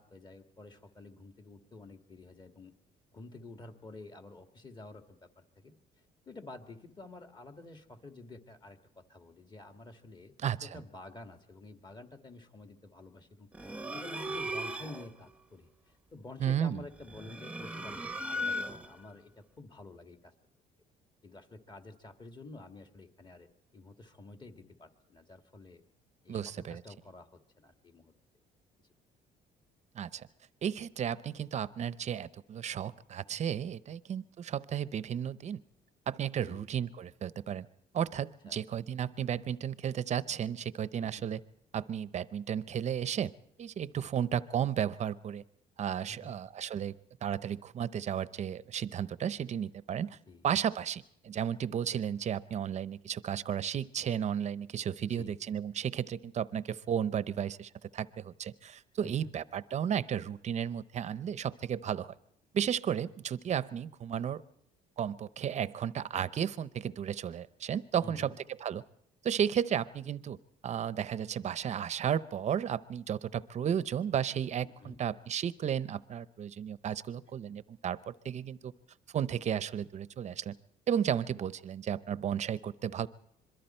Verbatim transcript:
হয়ে যায়। পরে সকালে ঘুম থেকে উঠতেও অনেক দেরি হয়ে যায় এবং ঘুম থেকে উঠার পরে আবার অফিসে যাওয়ারও একটা ব্যাপার থাকে। তো এটা বাদ দেই। কিন্তু আমার আলাদা যে শখের যদি একটা আরেকটা কথা বলি যে আমার আসলে ছোট আচ্ছা। একটা বাগান আছে এবং এই বাগানটাতে আমি সময় দিতে ভালোবাসি এবং সেখানে আমি কিছু বনসাই নিয়ে কাজ করি। তো বনসাইটা হুম। আমার একটা বলেন যে বলতে পারেন যে একটা আড্ডা এবং আমার এটা খুব ভালো লাগে এই কাজটা করতে। কিন্তু আসলে কাজের চাপের জন্য আমি আসলে এখানে আর এই মুহূর্তে সময়টাই দিতে পারছি না। যার ফলে এই বুঝতে শখের কাজটাও পেরেছি। করা হচ্ছে না আরকি এই মুহূর্তে। জি। আচ্ছা। এই ক্ষেত্রে আপনি কিন্তু আপনার যে এতগুলো শখ আছে, এটাই কিন্তু সপ্তাহে বিভিন্ন দিন আপনি একটা জি। রুটিন করে ফেলতে পারেন। অর্থাৎ আচ্ছা। যে কয়দিন আপনি ব্যাডমিন্টন খেলতে চাচ্ছেন, সে কয়দিন আসলে আপনি ব্যাডমিন্টন খেলে এসে এই যে একটু ফোনটা কম ব্যবহার করে আ স আ আসলে তাড়াতাড়ি ঘুমাতে যাওয়ার যে সিদ্ধান্তটা, সেটি নিতে পারেন। জি। পাশাপাশি যেমনটি বলছিলেন যে আপনি অনলাইনে কিছু কাজ করা শিখছেন, অনলাইনে কিছু ভিডিও জি। দেখছেন এবং সেক্ষেত্রে কিন্তু আপনাকে ফোন বা ডিভাইসের সাথে থাকতে হচ্ছে। তো এই ব্যাপারটাও না একটা রুটিনের মধ্যে আনলে সবথেকে ভালো হয়। বিশেষ করে যদি আপনি ঘুমানোর কমপক্ষে এক ঘন্টা আগে ফোন থেকে দূরে চলে আসেন, তখন হুম। সবথেকে ভালো। তো সেই ক্ষেত্রে আপনি কিন্তু আ দেখা যাচ্ছে বাসায় আসার পর আপনি যতটা প্রয়োজন বা সেই এক জি। ঘন্টা আপনি শিখলেন, আপনার প্রয়োজনীয় কাজগুলো করলেন এবং তারপর থেকে কিন্তু ফোন থেকে আসলে দূরে চলে আসলেন। এবং যেমনটি বলছিলেন যে আপনার বনসাই করতে ভালো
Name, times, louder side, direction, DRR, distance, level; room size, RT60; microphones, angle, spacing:
voice 1, 0.0-2.7 3.1-5.7 6.3-10.3 10.6-13.5 13.9-20.3 21.2-23.5 23.7-25.8 26.2-28.1 28.8-28.9 33.9-34.0 36.4-36.7 38.4-38.6 41.0-41.3 44.0-44.1 46.1-46.4 50.3-50.5 55.0-55.4 59.0-59.3 68.0-68.4 74.8-75.0, left 2 dB, 25° left, 6 dB, 2.1 m, -50 dB
voice 2, 10.4-10.8 16.4-16.8 26.3-26.8 29.9-30.3 30.6-35.6 36.1-37.7 37.9-41.4 41.7-43.3 43.6-45.4 45.8-46.9 47.2-50.2 50.4-62.1 62.5-64.4 65.0-68.3 68.6-68.8 69.2-70.4 70.6-78.7 79.1-80.6 80.9-83.1, right 9 dB, 40° right, 17 dB, 0.7 m, -33 dB
sound 1, 13.5-15.1 17.0-19.0, equal, 10° right, 0.9 m, -37 dB
26.5 x 22.5 x 4.4 m, 0.71 s
cardioid pair, 110°, 17 cm